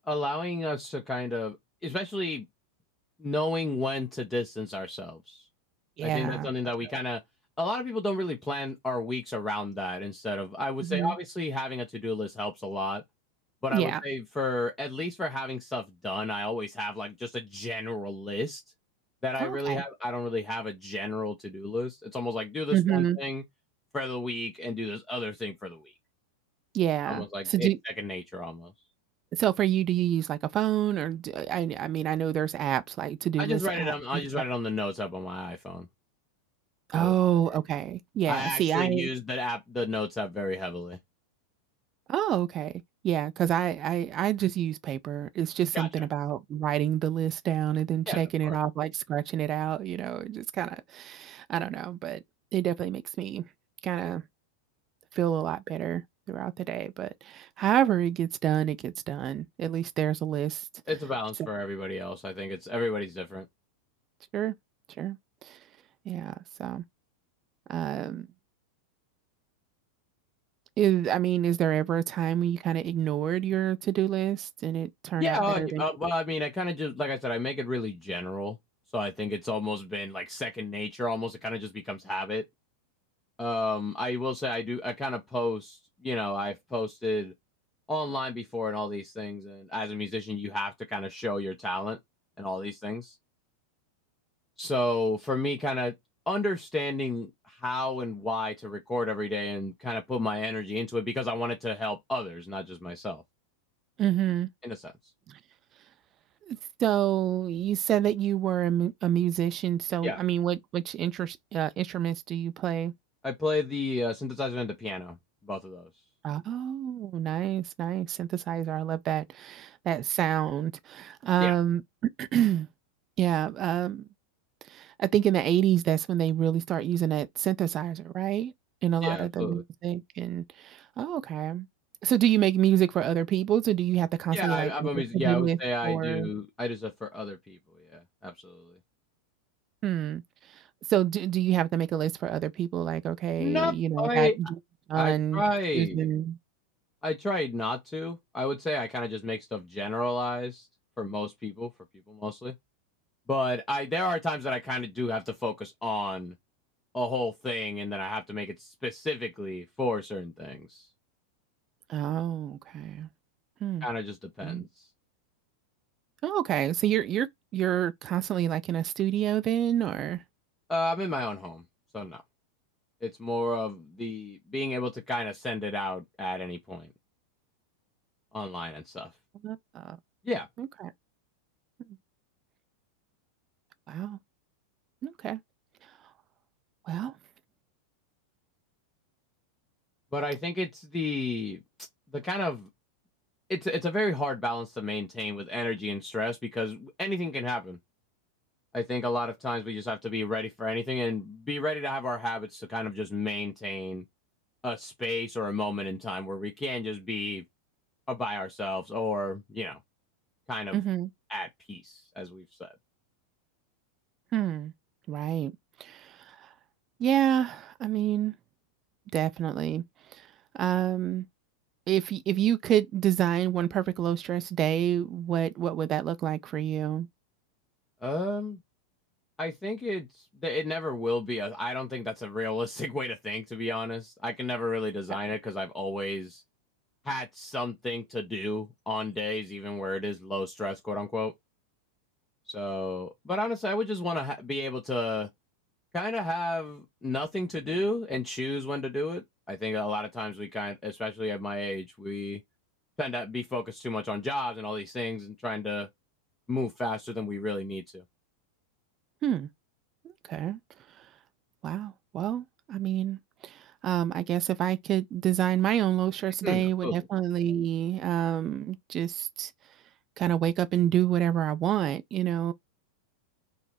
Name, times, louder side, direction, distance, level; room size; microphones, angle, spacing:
voice 1, 0.1-1.6 1.8-2.5 3.2-5.5 6.0-7.2 7.6-13.0 13.6-18.6 19.2-23.4 23.9-25.8 27.1-28.7 33.4-35.9 36.9-37.1 38.3-41.0 45.7-45.9 48.1-48.6 60.9-63.5 75.2-78.6 78.9-82.5 83.4-87.3 87.9-92.0 92.4-93.1 94.6-96.0 96.3-103.2 104.6-104.9 110.0-110.2 113.2-115.2 115.4-115.9 121.4-121.5 129.0-129.6 134.3-137.6 137.9-138.7 143.4-144.4 145.0-146.0 147.0-150.7 151.0-151.7 152.1-152.5 153.3-156.3 156.9-160.9 163.8-164.9 170.7-171.6 171.9-172.2 173.0-176.9 178.3-179.1 180.2-180.5 190.1-191.6 192.1-192.7 193.5-197.8 198.7-204.0 204.6-207.4 208.1-209.8 210.5-210.8 211.3-212.7 228.0-228.6 229.4-236.4 237.0-241.3 242.5-245.3 245.9-252.4 253.0-255.9 256.5-258.0 266.4-267.0, left 2 dB, 15° left, 0.6 m, -32 dB
voice 2, 6.0-6.5 10.8-11.2 13.7-14.0 19.4-19.8 22.7-23.2 26.7-27.8 29.3-34.2 36.9-39.1 42.1-42.7 43.0-52.2 52.5-53.4 53.8-54.2 55.1-56.0 56.3-60.7 64.3-64.5 65.0-65.6 66.1-66.3 66.6-66.8 67.7-68.3 70.8-75.8 104.0-104.5 105.3-105.4 106.5-112.9 116.2-122.7 123.2-124.1 124.7-128.5 128.8-131.7 132.0-135.6 135.8-136.3 139.8-140.2 140.9-144.5 144.9-145.4 145.7-146.4 161.9-163.1 163.6-163.9 164.4-164.7 166.2-170.2 179.4-179.6 179.8-180.0 180.6-180.9 183.9-184.2 185.0-185.4 186.9-187.1 210.7-211.1 214.3-214.7 215.1-215.5 215.8-216.5 217.0-218.3 219.1-219.8 220.1-220.3 220.5-221.3 221.9-227.1 259.2-259.5 260.3-260.6 261.6-269.5 270.2-272.5, right 11 dB, 30° right, 0.4 m, -28 dB
4.0 x 2.0 x 4.0 m
figure-of-eight pair, 90°, 0 cm